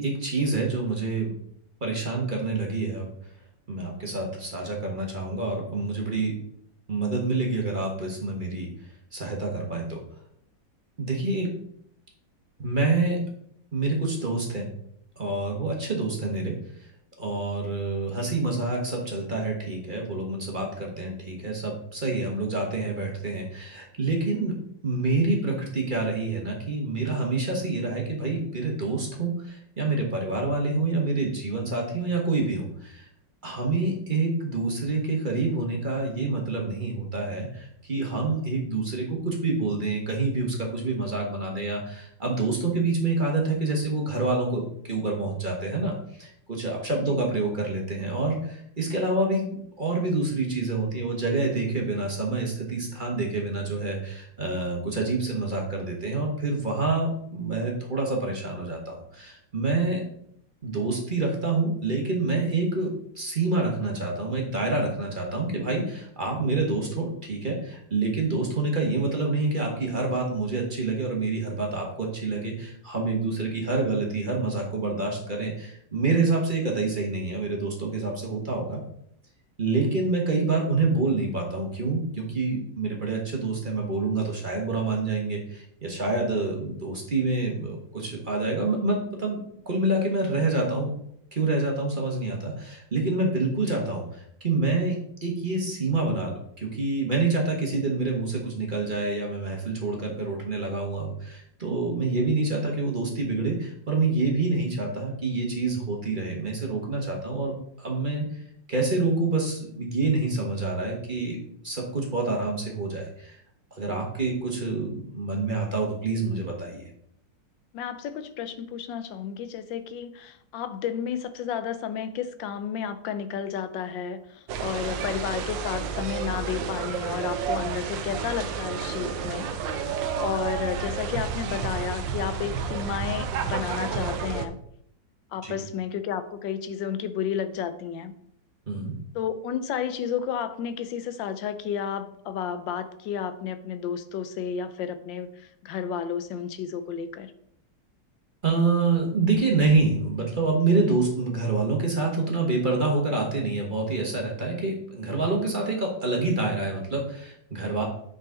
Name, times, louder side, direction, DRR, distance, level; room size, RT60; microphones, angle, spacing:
voice 1, 0.0-1.3 1.8-3.1 3.7-6.3 6.9-8.7 9.1-10.0 11.0-11.5 12.6-13.2 13.7-14.7 15.2-16.5 16.8-16.9 17.2-24.5 24.8-33.1 33.4-60.0 60.6-62.9 63.1-78.8 79.6-89.4 89.6-90.9 91.3-108.2 108.7-111.4 111.6-113.4 113.7-116.9 135.4-135.5 138.7-138.9 148.4-157.8, right 3 dB, 30° right, 0 dB, 1.2 m, -27 dB
voice 2, 117.7-134.6 135.3-138.1 139.1-147.3, left 8 dB, 80° left, 11 dB, 1.3 m, -32 dB
sound 1, 124.5-134.5, right 6 dB, 80° right, 1.4 m, -31 dB
8.8 x 4.1 x 3.8 m, 0.69 s
omnidirectional pair, 2.1 m